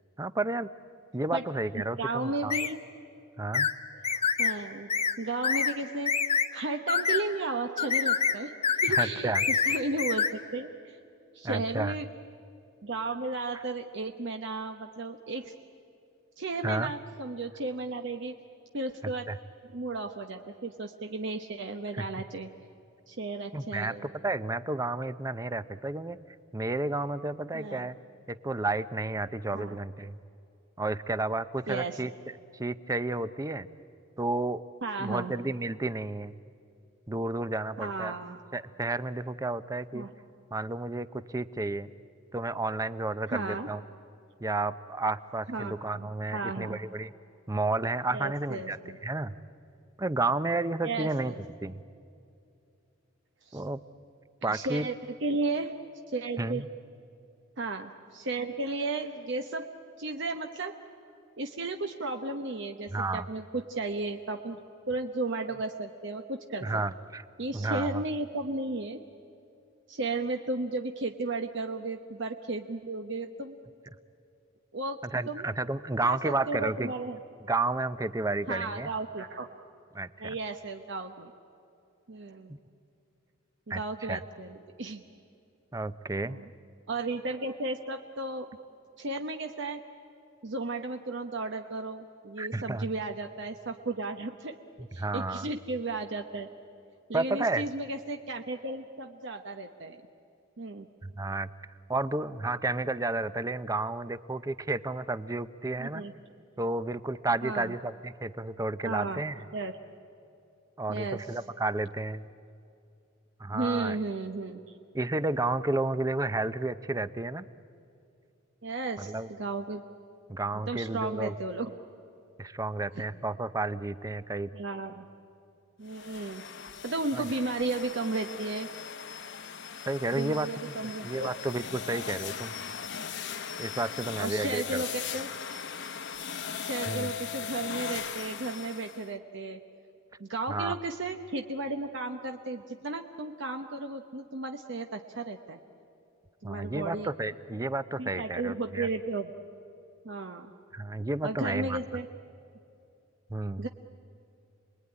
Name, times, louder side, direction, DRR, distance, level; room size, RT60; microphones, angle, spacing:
voice 1, 0.2-0.7 1.1-2.5 3.4-3.7 8.9-9.5 11.4-12.0 13.5-13.6 16.6-16.9 19.3-19.4 21.9-22.1 23.5-26.2 26.5-28.0 28.3-30.2 30.8-32.1 32.5-33.7 34.2-34.6 35.0-36.4 37.1-38.1 38.5-40.1 40.5-41.9 42.3-43.8 44.4-47.1 47.5-49.3 50.0-51.3 51.6-51.8 53.5-53.8 54.4-54.9 56.4-56.7 62.9-63.3 66.6-67.2 67.5-68.0 75.0-76.9 77.5-78.9 79.9-80.4 83.7-83.8 84.1-84.2 85.7-86.4 92.4-92.9 94.8-95.5 97.1-97.6 101.0-101.5 101.9-106.1 106.6-109.4 110.8-112.3 113.4-114.0 114.9-117.5 119.0-119.3 120.3-121.3 122.4-124.5 127.1-127.2 129.9-130.8 131.0-132.5 133.6-134.8 136.9-137.1 140.5-140.7 146.4-148.9 150.7-151.8 153.3-153.6, right 2 dB, 15° right, 14 dB, 0.6 m, -31 dB
voice 2, 1.7-2.8 3.9-4.9 5.2-6.1 6.5-8.5 8.8-11.0 11.3-12.1 12.8-15.5 16.4-18.4 18.7-19.3 19.7-22.5 23.1-24.0 27.5-27.9 29.5-29.8 31.7-32.0 34.8-35.3 37.8-38.4 39.9-40.1 43.3-43.7 45.5-46.8 48.1-49.0 50.8-51.4 53.5-53.6 54.5-54.9 55.2-55.7 56.1-56.6 57.6-59.7 60.0-60.8 61.4-64.6 64.9-66.8 67.4-69.0 69.9-73.6 74.7-75.0 75.3-75.4 76.0-77.2 78.5-79.5 80.2-81.3 82.1-82.6 83.7-85.0 86.2-86.5 86.9-88.5 89.0-89.8 90.4-94.6 94.9-96.5 97.1-100.0 100.6-100.9 105.8-106.1 107.4-107.7 108.8-109.2 109.5-109.8 110.9-111.2 113.5-114.6 118.6-119.9 120.7-121.7 122.9-123.0 124.5-125.1 125.8-126.5 126.8-128.7 130.1-131.3 134.2-135.3 136.6-139.6 140.2-145.6 146.4-147.1 148.0-149.3 150.0-150.5 151.2-152.1 153.6-153.7, right 3 dB, 60° right, 5 dB, 1.0 m, -34 dB
sound 1, 2.5-2.7 3.5-3.7 4.0-4.6 4.9-5.2 5.4-5.7 6.1-6.5 6.9-7.2 7.8-8.4 8.6-9.1 9.3-10.3, left 6 dB, 30° left, 0.8 m, -26 dB
sound 2, 125.9-139.1, left 7 dB, 60° left, 1.0 m, -39 dB
28.0 x 21.0 x 9.8 m, 2.6 s
head